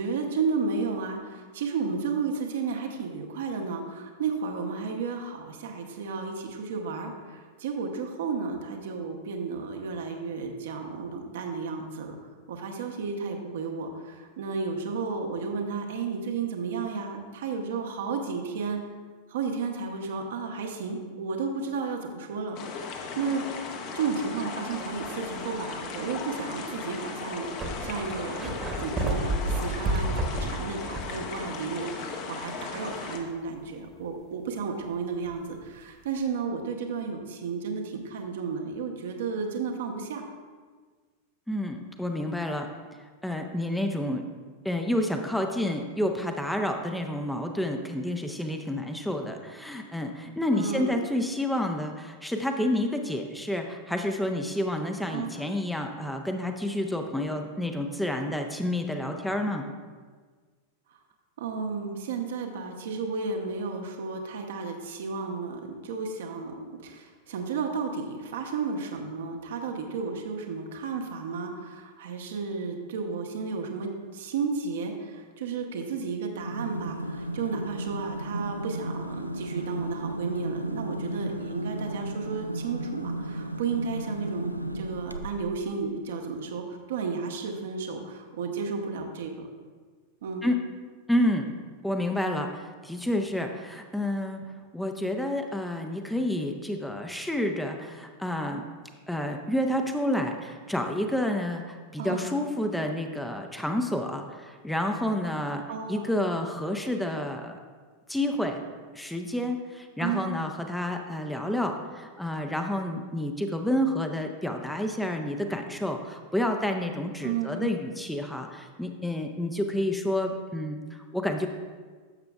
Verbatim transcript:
觉得真的没有啊，其实我们最后一次见面还挺愉快的呢。那会儿我们还约好下一次要一起出去玩，结果之后呢，他就变得越来越这样冷淡的样子了。我发消息他也不回我，那有时候我就问他，哎，你最近怎么样呀？他有时候好几天好几天才会说啊还行，我都不知道要怎么说了。那这种情况发生好几次之后吧，我又不想自己以后像那种怎么死缠烂打什么好好打我那种感觉，我我不想我成为那个样子。但是呢，我对这段友情真的挺看重的，又觉得真的放不下。嗯，我明白了。呃，你那种嗯又想靠近又怕打扰的那种矛盾，肯定是心里挺难受的。嗯，那你现在最希望的是他给你一个解释，还是说你希望能像以前一样，呃，跟他继续做朋友那种自然的、亲密的聊天呢？嗯，现在吧，其实我也没有说太大的期望了，就想想知道到底发生了什么，他到底对我是有什么看法吗？还是对我心里有什么心结？就是给自己一个答案吧。就哪怕说啊，他不想继续当我的好闺蜜了，那我觉得也应该大家说说清楚嘛，不应该像那种这个按流行语叫怎么说断崖式分手，我接受不了这个。嗯。嗯嗯，我明白了，的确是。嗯，我觉得呃，你可以这个试着呃呃约他出来，找一个呢比较舒服的那个场所，然后呢一个合适的机会时间，然后呢和他呃聊聊。呃，然后你这个温和的表达一下你的感受，不要带那种指责的语气哈。你嗯，你就可以说，嗯，我感觉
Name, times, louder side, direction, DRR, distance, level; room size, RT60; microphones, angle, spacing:
voice 1, 0.0-12.2 12.5-18.8 19.3-23.4 23.9-40.2 50.5-51.0 55.1-55.3 61.4-66.6 66.8-89.5 90.2-90.5 102.0-102.2 105.7-106.2 110.0-110.3 117.2-117.7, right 5 dB, 60° right, 3 dB, 0.9 m, -33 dB
sound 1, 22.6-33.2, left 4 dB, 40° left, 0.9 m, -37 dB
sound 2, 25.0-25.3 26.0-26.1 27.0-27.1 27.2-31.2 31.6-31.7 35.2-35.4, right 1 dB, 20° right, 1.1 m, -30 dB
voice 2, 41.5-42.7 43.0-44.2 44.6-59.7 90.4-90.6 91.1-91.5 91.8-98.6 99.1-105.6 105.9-107.6 108.1-108.6 108.9-121.5, left 1 dB, 5° left, 4 dB, 0.6 m, -29 dB
sound 3, 76.4-85.6, right 1 dB, 90° left, 0.3 m, -34 dB
12.0 x 6.8 x 2.3 m, 1.5 s
figure-of-eight pair, 90°, 0 cm